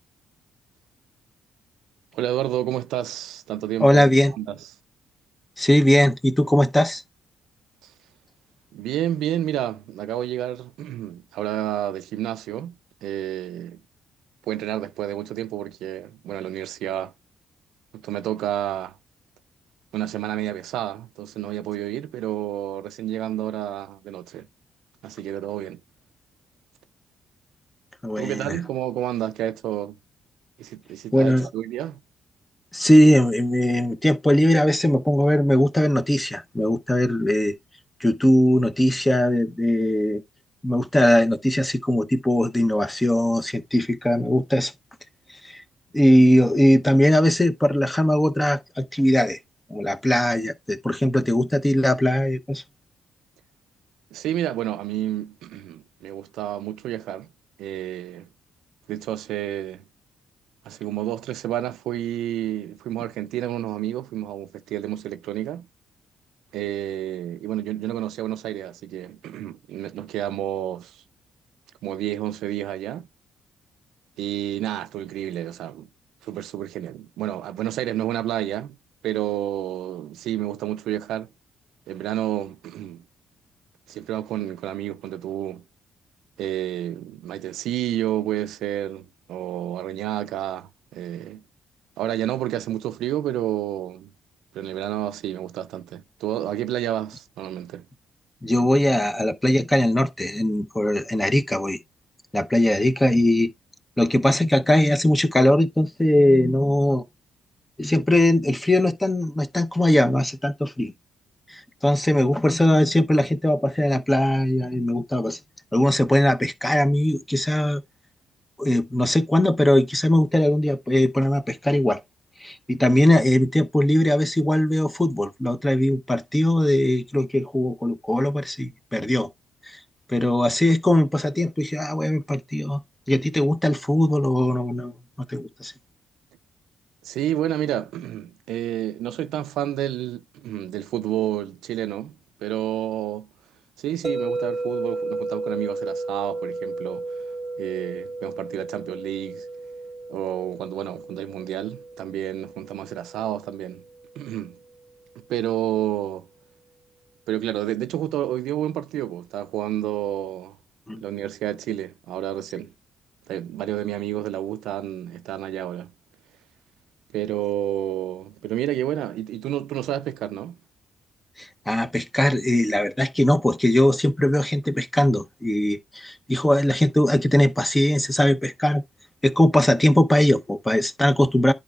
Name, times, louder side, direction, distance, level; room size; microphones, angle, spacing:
voice 1, 2.1-4.6 7.8-7.9 8.7-13.8 14.5-17.1 17.9-19.0 19.9-24.5 25.0-25.8 28.2-30.0 30.6-32.0 54.1-57.3 57.6-58.3 58.9-59.8 60.7-65.7 66.5-71.0 71.8-73.1 74.2-75.9 76.2-78.7 79.0-81.3 81.9-83.0 83.9-85.6 86.4-91.4 92.0-94.1 94.5-97.9 137.0-142.1 142.4-143.3 143.8-147.1 147.6-149.5 150.1-153.8 154.2-154.6 155.2-156.3 157.3-160.6 161.0-162.7 163.3-165.9 167.1-170.6, right 12 dB, 85° right, 0.4 m, -29 dB
voice 2, 3.8-4.3 5.6-7.0 28.0-28.6 31.1-31.5 32.7-37.6 38.0-40.2 40.6-44.7 45.4-45.6 45.9-49.4 49.7-52.6 98.4-101.8 102.3-103.5 104.0-107.0 107.8-110.9 111.5-115.4 115.7-117.8 118.6-122.0 122.4-129.3 129.7-129.8 130.1-132.8 133.1-134.9 135.3-135.7 160.9-161.0 171.4-178.8 179.2-181.5, left 1 dB, 10° left, 0.8 m, -20 dB
sound 1, 144.0-154.1, right 3 dB, 30° right, 0.7 m, -33 dB
10.5 x 4.2 x 2.4 m
cardioid pair, 75°, 0 cm